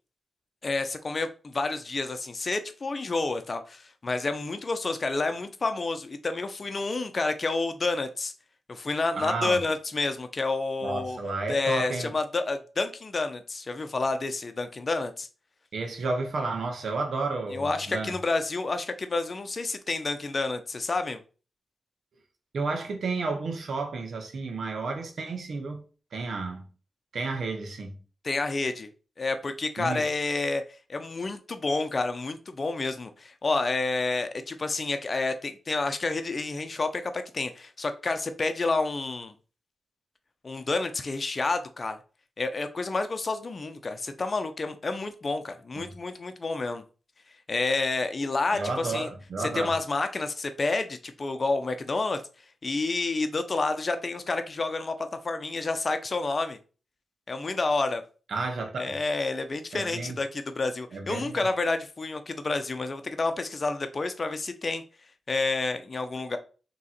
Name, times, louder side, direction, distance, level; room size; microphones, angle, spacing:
voice 1, 0.6-8.3 8.7-11.2 11.5-15.3 17.5-21.2 28.2-28.9 29.2-30.6 30.9-39.3 40.4-42.0 42.4-46.8 47.5-49.1 49.4-52.2 52.6-56.6 57.3-58.0 58.8-64.8 65.3-66.4, left 3 dB, 50° left, 0.6 m, -29 dB
voice 2, 9.1-9.6 10.8-12.1 15.7-18.1 22.5-25.8 26.1-26.7 27.1-28.0 29.8-30.0 45.8-45.9 48.5-49.7 58.3-59.0 59.7-60.2 60.9-61.5, right 3 dB, 75° right, 1.0 m, -32 dB
3.6 x 3.0 x 4.3 m
cardioid pair, 50°, 0 cm